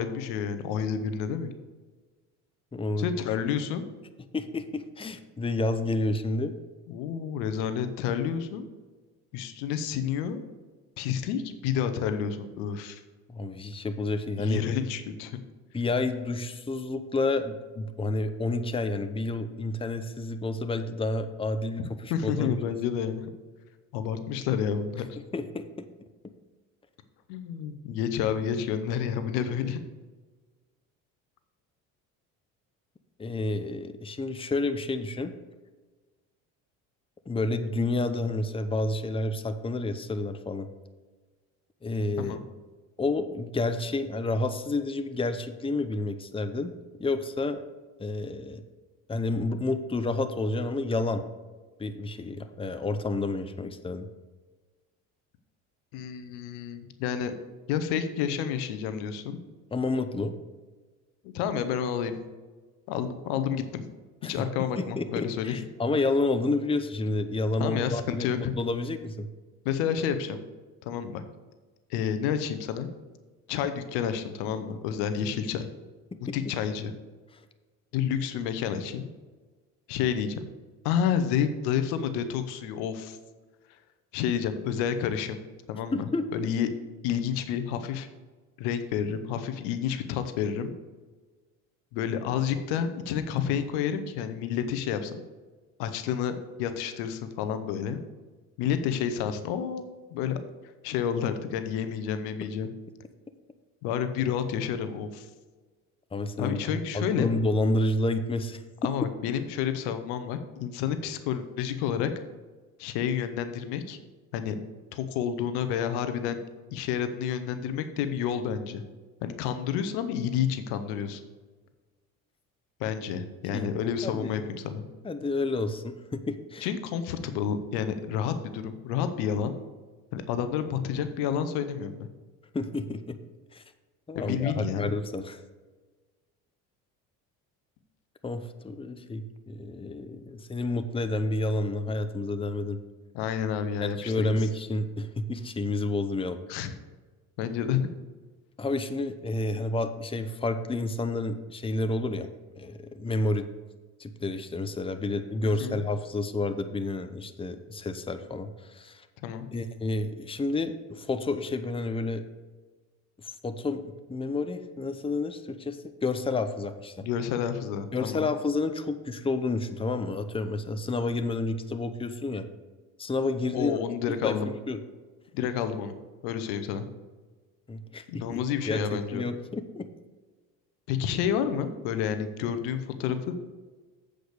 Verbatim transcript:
Bir şey yani ayda bir ne demek? Sen Oğlum. terliyorsun. Bir de yaz geliyor şimdi. Oo, rezalet terliyorsun. Üstüne siniyor. Pislik bir daha terliyorsun. Öf. Abi hiç yapılacak şey. Hani İğrenç kötü. bir ay duşsuzlukla hani on iki ay yani bir yıl internetsizlik olsa belki daha adil bir kapışma olabilir. Bence de yani. Abartmışlar ya bunlar. Geç abi geç gönder ya bu ne böyle? Ee, şimdi şöyle bir şey düşün. Böyle dünyada mesela bazı şeyler hep saklanır ya, sırlar falan. Ee, Tamam. O gerçeği, yani rahatsız edici bir gerçekliği mi bilmek isterdin? Yoksa ee, yani mutlu, rahat olacaksın ama yalan bir, bir şey e, ortamda mı yaşamak isterdin? Hmm, yani ya fake yaşam yaşayacağım diyorsun. Ama mutlu. Tamam ya ben onu alayım. Aldım, aldım gittim. Hiç arkama bakmam öyle söyleyeyim. Ama yalan olduğunu biliyorsun şimdi. Yalan Tamam ya olmadan sıkıntı yok. mutlu olabilecek misin? Mesela şey yapacağım. Tamam bak. Ee, ne açayım sana? Çay dükkanı açtım tamam mı? Özel yeşil çay. Butik çaycı. Bir lüks bir mekan açayım. Şey diyeceğim. Aa zayıf, zayıflama detoks suyu of. Şey diyeceğim özel karışım. Tamam mı? Böyle iyi, ilginç bir hafif renk veririm. Hafif ilginç bir tat veririm. Böyle azıcık da içine kafein koyarım ki yani milleti şey yapsın. Açlığını yatıştırsın falan böyle. Millet de şey sansın. O böyle şey oldu artık hani yemeyeceğim yemeyeceğim. Bari bir rahat yaşarım of. Ama Abi senin şöyle, aklının şöyle dolandırıcılığa gitmesi. ama bak benim şöyle bir savunmam var. İnsanı psikolojik olarak şeye yönlendirmek hani tok olduğuna veya harbiden işe yaradığını yönlendirmek de bir yol bence. Hani kandırıyorsun ama iyiliği için kandırıyorsun. Bence. Yani öyle bir savunma Hadi, yapayım sana. hadi öyle olsun. Çünkü comfortable yani rahat bir durum. Rahat bir yalan. Hani adamları batacak bir yalan söylemiyorum ben. Ya Tamam ya, win-win hadi yani. verdim sana. Comfortable şey. eee, seni mutlu eden bir yalanla hayatımıza devam edelim. Aynen abi ya Gerçi yapıştır öğrenmek gitsin. için şeyimizi bozdurmayalım. Bence de. Abi şimdi eee, hani bazı şey farklı insanların şeyleri olur ya, eee memory tipleri, işte mesela biri Hı hı. görsel hafızası vardır, birinin işte sesler falan. Tamam. Eee, şimdi foto şey böyle hani böyle foto memory nasıl denir Türkçesi? Görsel hafıza işte. Görsel hafıza. Görsel Tamam. hafızanın çok güçlü olduğunu düşün, tamam mı? Atıyorum mesela sınava girmeden önce kitap okuyorsun ya. Sınava girdiğin O an onu bir direkt sayfa aldım. tutuyor. Direkt aldım onu. Öyle söyleyeyim sana. İnanılmaz iyi bir şey ya Gerçekten bence. yok. Peki şey var mı? Böyle yani gördüğün fotoğrafı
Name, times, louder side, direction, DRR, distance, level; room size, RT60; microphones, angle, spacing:
voice 1, 0.0-1.5 3.0-3.8 6.9-8.7 9.3-10.4 11.0-13.0 14.4-15.4 22.1-23.3 23.9-25.2 27.3-29.8 42.2-42.4 55.9-57.3 57.7-59.4 61.2-62.2 62.9-63.9 64.2-65.7 67.6-68.5 69.6-70.4 70.8-71.2 71.9-72.9 73.5-75.7 76.3-76.9 77.9-79.1 79.9-80.4 80.8-83.2 84.1-85.4 85.7-86.7 87.0-88.1 88.6-90.7 91.9-95.2 95.8-98.0 98.6-100.4 100.8-102.7 103.8-105.3 106.4-107.3 108.8-112.1 112.8-114.0 114.3-114.6 114.9-116.4 116.7-118.9 119.2-121.2 122.8-124.9 126.6-129.5 130.1-132.1 134.1-134.9 143.1-144.3 146.5-146.7 147.4-147.9 155.4-155.8 159.2-159.5 167.0-168.3 173.5-174.5 175.3-175.9 176.2-176.9 178.1-179.3 180.9-183.5, left 8 dB, 75° left, 10 dB, 1.0 m, -30 dB
voice 2, 2.7-3.2 4.3-6.5 13.3-14.6 15.7-22.6 25.3-25.9 33.2-35.3 37.3-40.7 41.8-42.4 43.0-46.7 47.0-47.6 48.0-48.6 49.1-51.2 51.8-54.1 59.7-60.3 64.2-64.5 64.7-69.3 76.3-76.4 85.9-86.5 106.1-108.6 123.5-123.7 124.0-124.3 125.0-126.7 132.5-133.2 133.5-133.6 134.1-135.4 138.2-142.8 143.8-146.4 148.6-152.3 152.6-153.5 154.0-159.1 159.5-162.2 163.2-163.8 164.1-167.1 167.9-172.5 173.0-173.8 174.1-174.8 177.7-179.9, left 2 dB, 15° left, 9 dB, 0.8 m, -30 dB
8.0 x 5.1 x 6.6 m, 1.3 s
hypercardioid pair, 70°, 40 cm